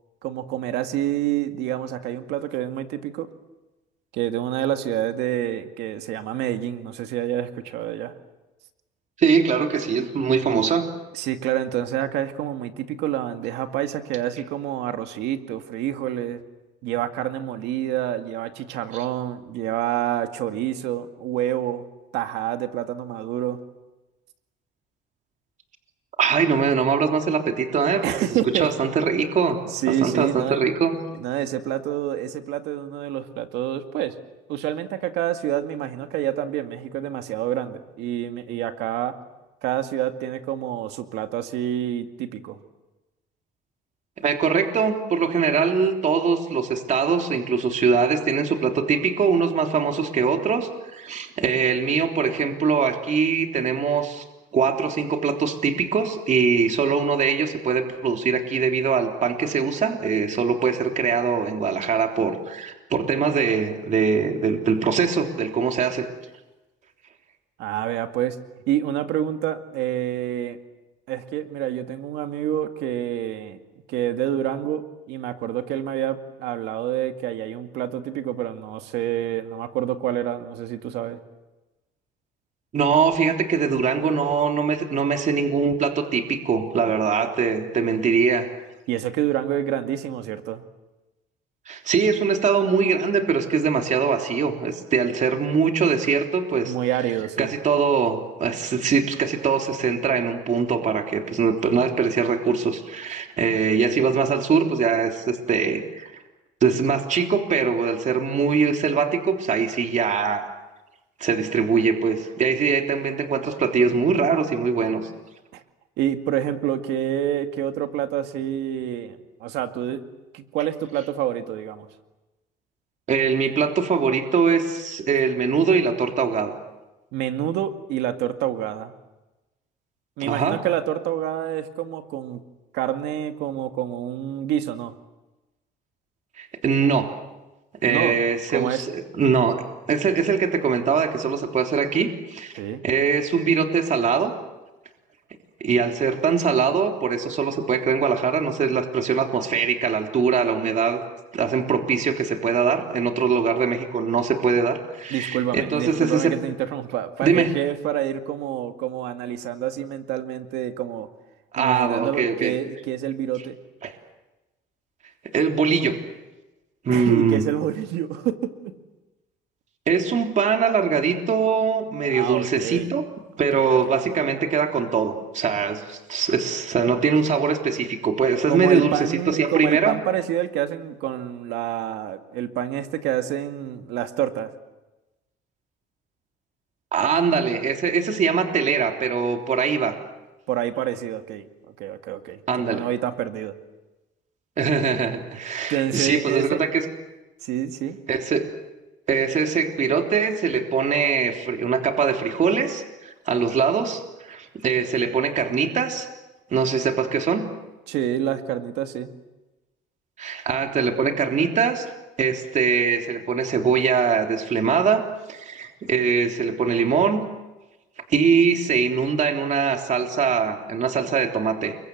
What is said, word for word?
como comer así, digamos, acá hay un plato que es muy típico, que es de una de las ciudades de, que se llama Medellín, no sé si hayas escuchado de allá. Sí, claro que sí, es muy famosa. Sí, claro, entonces acá es como muy típico la bandeja paisa, que es así como arrocito, frijoles, lleva carne molida, lleva chicharrón, lleva chorizo, huevo, tajadas de plátano maduro. Ay, no me, no me abras más el apetito, ¿eh? Porque se escucha bastante rico, Sí, bastante, sí, bastante no, rico. no, ese plato, ese plato es uno de los platos, pues, usualmente acá cada ciudad, me imagino que allá también, México es demasiado grande y, me- y acá cada ciudad tiene como su plato así típico. Eh, correcto, por lo general todos los estados e incluso ciudades tienen su plato típico, unos más famosos que otros. Eh, el mío, por ejemplo, aquí tenemos cuatro o cinco platos típicos y solo uno de ellos se puede producir aquí debido al pan que se usa. Eh, solo puede ser creado en Guadalajara por, por temas de, de- del, del proceso, del cómo se hace. Ah, vea, pues. Y una pregunta, eh, es que, mira, yo tengo un amigo que, que es de Durango y me acuerdo que él me había hablado de que allá hay un plato típico, pero no sé, no me acuerdo cuál era, no sé si tú sabes. No, fíjate que de Durango no, no me, no me sé ningún plato típico, la verdad, te, te mentiría. Y eso que Durango es grandísimo, ¿cierto? Sí, es un estado muy grande, pero es que es demasiado vacío. Este, al ser mucho desierto, pues Muy árido, sí. casi todo, es- sí, pues casi todo se centra en un punto para que pues, no, pues, no desperdiciar recursos. Eh, y así vas más al sur, pues ya es este, es más chico, pero al ser muy selvático, pues ahí sí ya se distribuye, pues. Y ahí sí ahí también te encuentras platillos muy raros y muy buenos. Y, por ejemplo, ¿qué, qué otro plato así, o sea, tú, qué- ¿cuál es tu plato favorito, digamos? El, mi plato favorito es el menudo y la torta ahogada. Menudo y la torta ahogada. Me imagino que la Ajá. torta ahogada es como con carne, como, como un guiso, ¿no? No, eh, No, se ¿cómo es? usa- no, es el, es el que te comentaba de que solo se puede hacer aquí. Sí. Es un virote salado y al ser tan salado, por eso solo se puede crear en Guadalajara. No sé, la presión atmosférica, la altura, la humedad hacen propicio que se pueda dar. En otro lugar de México no se puede dar. Discúlpame, Entonces es discúlpame que te ese. interrumpa. Pa- Es que es Dime. para ir como, como analizando así mentalmente, como Ah, ok, imaginando ok. qué, qué es el virote El bolillo. y qué es el Mm, bolillo. Es un pan alargadito, medio Ah, ok. dulcecito, Ok, pero ok. básicamente queda con todo. O sea, es- es- o sea, no tiene un sabor específico. Pues es Como medio el dulcecito así pan, a como el pan primera. parecido al que hacen con la, el pan este que hacen las tortas. Ándale, ese, ese se llama telera, pero por ahí va. Por ahí parecido, ok, ok, ok, ok. Entonces Ándale. no voy tan perdido. Sí, Entonces, pues haz de cuenta que es, ese, sí, sí. ese, es ese pirote, se le pone fri- una capa de frijoles a los lados, eh, se le pone carnitas, no sé si sepas qué son. Sí, las carnitas, sí. Ah, se le pone carnitas, este, se le pone cebolla desflemada, eh, se le pone limón y se inunda en una salsa, en una salsa de tomate.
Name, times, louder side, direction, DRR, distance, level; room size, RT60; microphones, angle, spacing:
voice 1, 0.2-3.3 4.1-8.1 11.1-16.4 16.8-21.9 22.1-23.6 28.0-28.7 29.7-30.6 31.2-34.1 34.5-39.1 39.6-42.6 67.6-68.4 68.7-70.6 71.1-73.6 73.9-81.2 88.9-90.6 96.6-97.5 115.5-115.6 116.0-119.2 119.4-120.0 120.3-121.9 127.1-128.9 130.2-132.4 132.7-134.9 137.9-138.2 138.5-138.8 142.5-142.8 155.1-161.1 161.6-163.6 166.9-168.7 172.1-172.9 173.5-174.0 178.5-184.5 190.5-191.5 191.8-193.5 195.7-196.6 197.4-198.0 207.9-209.1, right 12 dB, 90° right, 7 dB, 2.2 m, -27 dB
voice 2, 9.2-10.9 26.2-28.1 28.5-29.6 29.9-31.0 44.2-54.2 54.5-66.1 82.7-88.5 91.7-96.7 97.4-106.1 106.6-110.5 111.2-115.0 123.1-126.5 130.2-130.6 136.4-137.1 137.8-139.6 139.9-142.5 142.8-144.4 145.6-151.0 151.3-156.3 157.2-157.5 161.5-162.5 163.8-163.9 165.3-166.0 166.9-167.5 169.9-173.1 173.4-180.0 186.9-190.0 192.5-192.9 194.6-196.8 198.1-198.5 199.1-206.1 206.5-207.5 210.2-211.9 212.2-217.3 218.1-221.7, right 6 dB, 45° right, 4 dB, 3.5 m, -22 dB
29.0 x 24.0 x 8.0 m, 1.0 s
cardioid pair, 110°, 17 cm